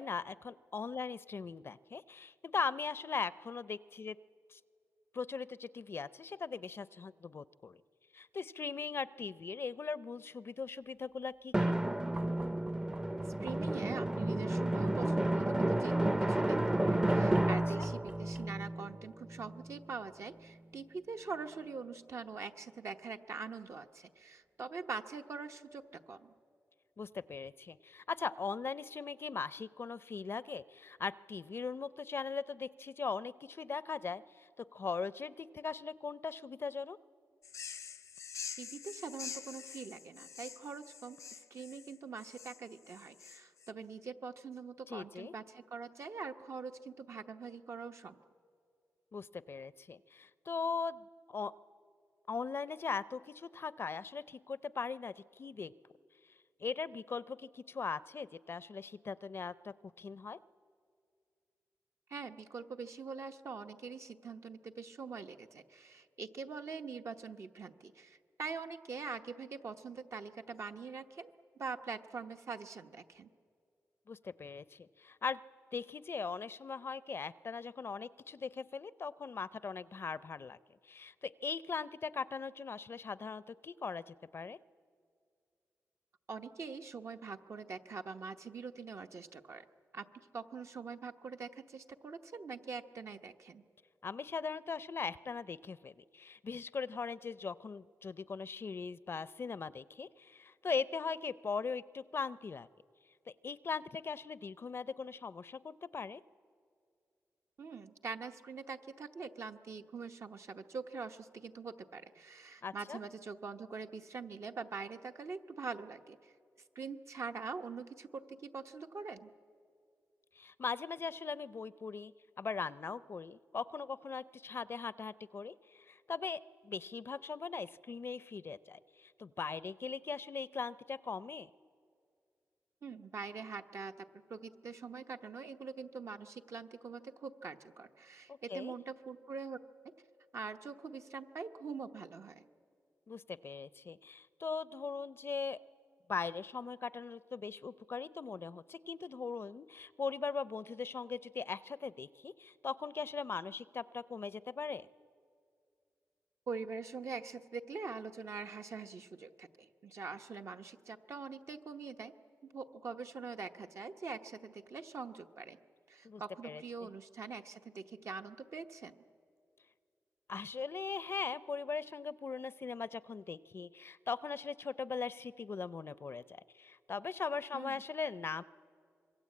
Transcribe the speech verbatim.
না এখন online streaming দেখে। কিন্তু আমি আসলে এখনো দেখছি যে চ প্রচলিত যে টিভি আছে সেটাতে বেশি স্বাচ্ছন্দ্য বোধ করি। তো স্ট্রিমিং আর টিভির এগুলোর মূল সুবিধা অসুবিধাগুলা কি, কি? স্ট্রিমিং এ আপনি নিজের সময় ও পছন্দ মতো কিন্তু যেকোনো কিছু দেখতে পারেন। আর দেশি বিদেশি নানা কনটেন্ট খুব সহজেই পাওয়া যায়। টিভিতে সরাসরি অনুষ্ঠান ও একসাথে দেখার একটা আনন্দ আছে, তবে বাছাই করার সুযোগটা কম। বুঝতে পেরেছি। আচ্ছা অনলাইন স্ট্রিমে কি মাসিক কোনো ফি লাগে? আর টিভির উন্মুক্ত চ্যানেলে তো দেখছি যে অনেক কিছুই দেখা যায়। তো খরচের দিক থেকে আসলে কোনটা সুবিধাজনক? টিভিতে সাধারণত কোনো ফি লাগে না, তাই খরচ কম। স্ট্রিমে কিন্তু মাসে টাকা দিতে হয়। তবে নিজের পছন্দ মতো জি, জি। কন্টেন্ট বাছাই করা যায়, আর খরচ কিন্তু ভাগাভাগি করাও সম্ভব। বুঝতে পেরেছি। তো অ অনলাইনে যে এত কিছু থাকায় আসলে ঠিক করতে পারি না যে কি দেখব। এটার বিকল্প কি কিছু আছে যেটা আসলে সিদ্ধান্ত নেওয়াটা কঠিন হয়? হ্যাঁ, বিকল্প বেশি হলে আসলে অনেকেরই সিদ্ধান্ত নিতে বেশ সময় লেগে যায়। একে বলে নির্বাচন বিভ্রান্তি। তাই অনেকে আগেভাগে পছন্দের তালিকাটা বানিয়ে রাখেন বা প্ল্যাটফর্মে সাজেশন দেখেন। বুঝতে পেরেছি। আর দেখি যে অনেক সময় হয় কি একটানা যখন অনেক কিছু দেখে ফেলি তখন মাথাটা অনেক ভার, ভার লাগে। তো এই ক্লান্তিটা কাটানোর জন্য আসলে সাধারণত কি করা যেতে পারে? অনেকেই সময় ভাগ করে দেখা বা মাঝে বিরতি নেওয়ার চেষ্টা করেন। আপনি কি কখনো সময় ভাগ করে দেখার চেষ্টা করেছেন, নাকি একটানাই দেখেন? আমি সাধারণত আসলে একটানা দেখে ফেলি। বিশেষ করে ধরেন যে যখন যদি কোনো সিরিজ বা সিনেমা দেখি, তো এতে হয় কি পরেও একটু ক্লান্তি লাগে। তো এই ক্লান্তিটা কি আসলে দীর্ঘমেয়াদে কোনো সমস্যা করতে পারে? হুম, টানা স্ক্রিনে তাকিয়ে থাকলে ক্লান্তি, ঘুমের সমস্যা বা চোখের অস্বস্তি কিন্তু হতে পারে। আচ্ছা। মাঝে মাঝে চোখ বন্ধ করে বিশ্রাম নিলে বা বাইরে তাকালে একটু ভালো লাগে। স্ক্রিন ছাড়া অন্য কিছু করতে কি পছন্দ করেন? মাঝে, মাঝে আসলে আমি বই পড়ি, আবার রান্নাও করি। কখনো, কখনো একটু ছাদে হাঁটাহাঁটি করি। তবে বেশিরভাগ সময় না স্ক্রিনেই ফিরে যাই। তো বাইরে গেলে কি আসলে এই ক্লান্তিটা কমে? হুম, বাইরে হাঁটা, তারপর প্রকৃতিতে সময় কাটানো, এগুলো কিন্তু মানসিক ক্লান্তি কমাতে খুব কার্যকর। এতে ওকে, মনটা ফুরফুরে হয়ে যায়, আর চোখও বিশ্রাম পায়, ঘুমও ভালো হয়। বুঝতে পেরেছি। তো ধরুন যে বাইরে সময় কাটানোর তো বেশ উপকারী তো মনে হচ্ছে। কিন্তু ধরুন পরিবার বা বন্ধুদের সঙ্গে যদি একসাথে দেখি, তখন কি আসলে মানসিক চাপটা কমে যেতে পারে? পরিবারের সঙ্গে একসাথে দেখলে আলোচনা আর হাসাহাসির সুযোগ থাকে, যা আসলে মানসিক চাপটা অনেকটাই কমিয়ে দেয়। ভ- গবেষণায় দেখা যায় যে একসাথে দেখলে সংযোগ বাড়ে। বুঝতে কখনো প্রিয় পেরেছি। অনুষ্ঠান একসাথে দেখে কি আনন্দ পেয়েছেন? আসলে হ্যাঁ, পরিবারের সঙ্গে পুরোনো সিনেমা যখন দেখি, তখন আসলে ছোটবেলার স্মৃতিগুলা মনে পড়ে যায়। তবে সবার হুম, সময় আসলে না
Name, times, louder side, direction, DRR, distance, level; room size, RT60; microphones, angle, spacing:
voice 1, 0.0-4.2 4.5-4.6 5.1-7.8 8.1-11.7 17.5-17.6 27.0-37.0 44.9-45.3 49.1-51.5 52.3-55.7 56.6-60.4 74.1-75.4 75.7-80.6 80.8-84.6 94.0-102.7 103.4-106.2 112.6-113.0 120.4-131.5 138.3-138.7 143.1-145.6 146.1-154.9 166.0-166.9 170.3-178.4, left 5 dB, 50° left, 17 dB, 0.5 m, -40 dB
Drum, 11.5-19.8, right 1 dB, 15° right, 0.5 m, -31 dB
sound 1, 12.2-13.9 17.1-18.8 20.4-20.5, right 3 dB, 40° right, 1.5 m, -54 dB
voice 2, 13.2-25.8 26.1-26.3 38.6-48.2 62.1-71.3 71.6-73.3 86.3-89.6 89.9-90.1 90.3-93.6 107.6-116.3 116.7-119.3 132.8-133.9 134.3-139.6 140.3-142.4 156.5-162.1 162.5-165.6 165.9-168.9 177.5-177.8, right 5 dB, 60° right, 6 dB, 1.0 m, -44 dB
sound 2, 37.4-43.7, left 7 dB, 85° left, 0.8 m, -46 dB
25.5 x 22.0 x 8.5 m, 2.3 s
wide cardioid pair, 100°, 5 cm